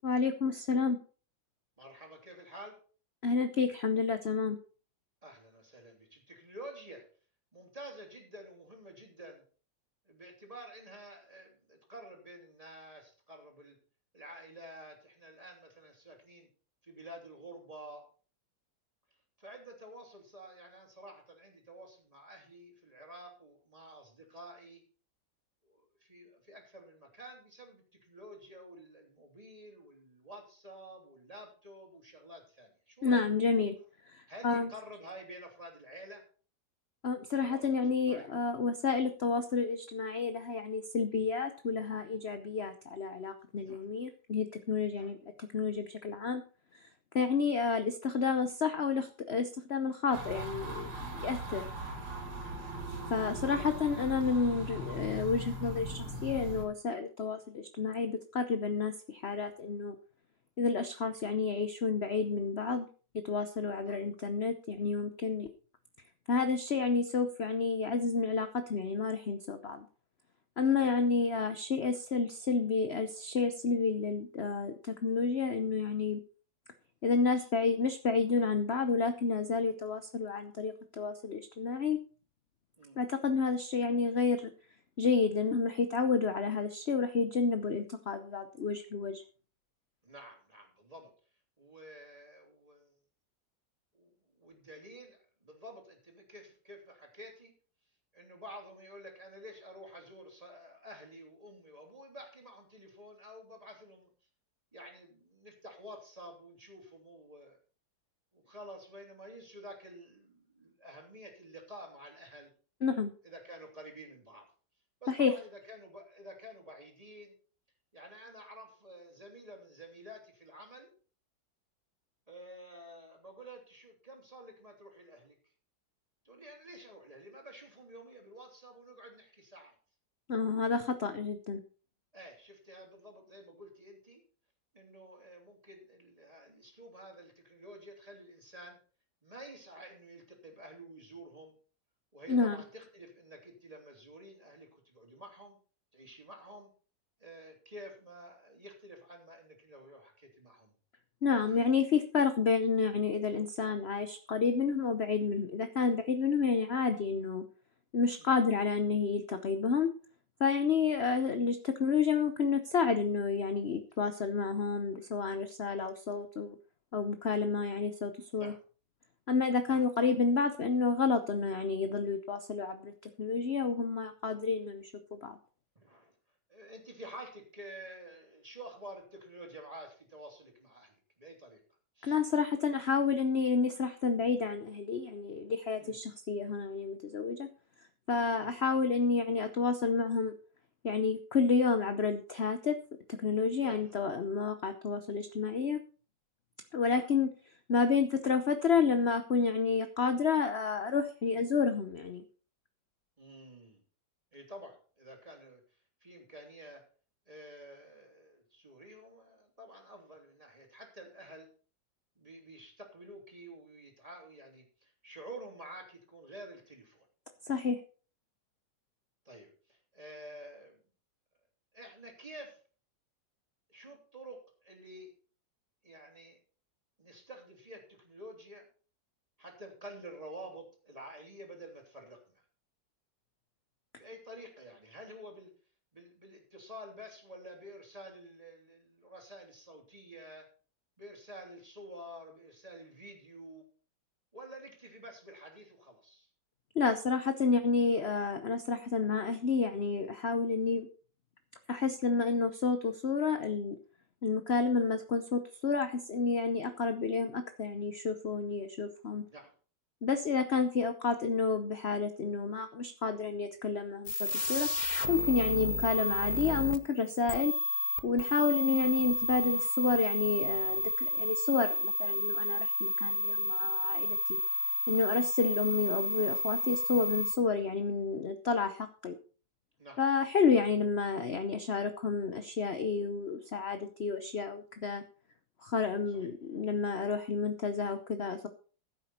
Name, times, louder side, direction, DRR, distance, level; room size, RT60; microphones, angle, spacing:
voice 1, 0.0-1.0 3.2-4.6 33.0-33.8 34.1-34.7 37.0-45.2 45.5-46.4 46.7-46.9 47.1-51.7 53.1-59.9 60.6-62.9 63.1-65.5 66.3-69.9 70.6-76.2 77.0-82.0 83.0-84.5 85.0-89.2 112.8-113.1 115.1-115.3 130.3-131.6 142.3-142.6 151.2-157.4 157.9-159.9 160.4-166.5 166.9-168.5 169.3-172.9 173.2-175.4 182.0-187.5 188.1-190.3 190.8-192.8 193.1-195.8 196.7-197.3 197.7-202.2 217.4-217.8 246.7-250.9 251.7-253.8 254.2-259.2 260.0-264.1 264.5-264.7 265.1-267.5 268.0-274.4 274.9-279.2 280.0-285.0 285.6-288.5, left 5 dB, 50° left, 9 dB, 0.8 m, -30 dB
voice 2, 1.8-2.8 5.2-7.0 7.5-9.4 10.0-13.8 14.1-16.5 16.8-18.1 19.4-24.8 25.6-33.5 34.3-36.2 37.4-38.3 43.6-43.8 45.0-45.1 51.5-51.6 53.5-53.7 63.8-64.0 70.7-70.9 77.4-77.5 82.8-83.0 90.0-91.1 91.6-93.0 93.9-97.5 98.1-104.1 104.7-107.6 108.3-112.5 113.2-114.5 115.0-117.3 117.9-120.9 122.3-125.4 126.2-129.7 132.1-134.2 134.7-138.8 139.2-141.5 142.1-145.6 145.9-146.7 147.2-150.7 151.3-151.8 158.2-158.4 168.3-168.6 169.7-170.1 175.7-176.1 176.5-181.6 181.9-182.2 185.8-186.0 188.3-188.5 193.6-193.9 196.8-197.1 203.2-203.8 204.3-206.8 207.3-211.5 212.1-217.1 219.2-220.8 221.7-222.6 223.7-225.1 225.8-226.4 227.0-228.7 229.4-232.4 234.0-235.5 235.9-240.5 241.0-243.6 244.3-246.3 259.3-259.5 265.5-265.7 274.4-274.6 279.8-280.0 286.1-286.3, right 1 dB, 20° right, 1 dB, 3.3 m, -50 dB
sound 1, 50.1-56.7, right 1 dB, 60° right, 3.7 m, -39 dB
sound 2, 264.1-277.4, left 2 dB, 70° left, 0.4 m, -31 dB
15.0 x 8.4 x 4.4 m, 0.39 s
omnidirectional pair, 2.0 m